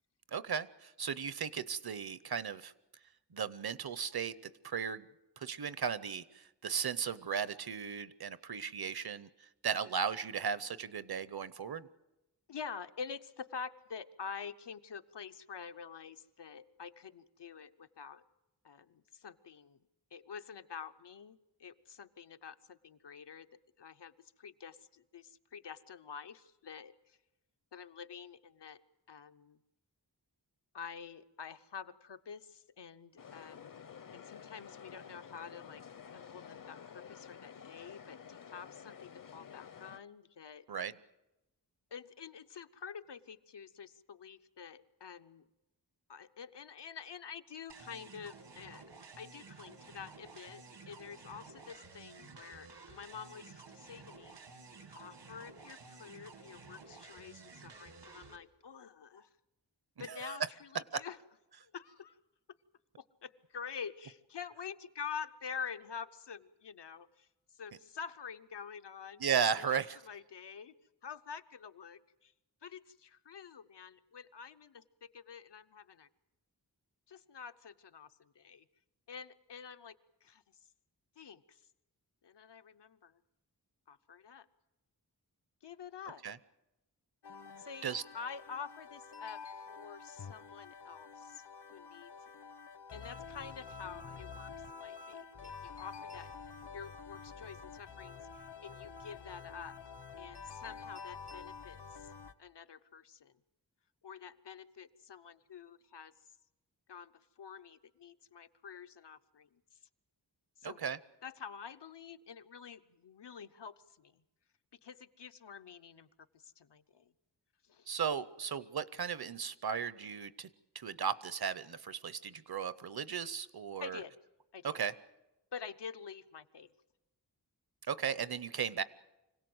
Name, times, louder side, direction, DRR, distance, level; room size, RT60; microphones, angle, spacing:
voice 1, 0.3-2.7 3.3-5.0 5.4-9.3 9.6-11.9 40.7-40.9 60.0-60.4 60.9-61.0 69.2-70.0 86.2-86.4 87.8-88.0 110.6-111.0 117.9-120.5 120.7-124.0 124.6-124.9 127.9-128.8, right 7 dB, 65° right, 16 dB, 0.8 m, -36 dB
voice 2, 12.5-18.2 18.6-19.8 20.1-23.5 23.8-24.1 24.4-27.2 27.7-28.8 29.1-29.6 30.7-33.8 34.1-35.8 36.1-40.6 41.9-45.5 46.1-48.8 49.2-54.3 54.9-59.3 60.0-61.2 61.6-62.2 63.0-67.3 67.6-69.3 70.0-70.8 71.0-72.3 72.6-76.1 77.1-78.7 79.1-80.0 80.2-80.4 81.2-81.6 82.2-83.2 83.9-84.5 85.6-86.2 87.6-89.4 89.7-91.4 91.7-92.4 92.9-96.3 96.7-99.8 100.2-102.1 102.4-103.3 104.0-106.1 106.9-107.1 107.4-109.6 110.6-110.8 111.2-114.2 114.8-116.1 116.4-117.1 117.6-117.9 123.8-124.2 124.5-124.8 125.5-126.7, left 6 dB, 85° left, 10 dB, 0.9 m, -48 dB
sound 1, 33.2-40.0, left 7 dB, 50° left, 0.7 m, -51 dB
sound 2, 47.7-58.4, right 4 dB, 80° right, 1.9 m, -53 dB
sound 3, 87.2-102.3, left 5 dB, 70° left, 1.2 m, -49 dB
25.0 x 17.0 x 7.9 m, 0.98 s
wide cardioid pair, 85°, 41 cm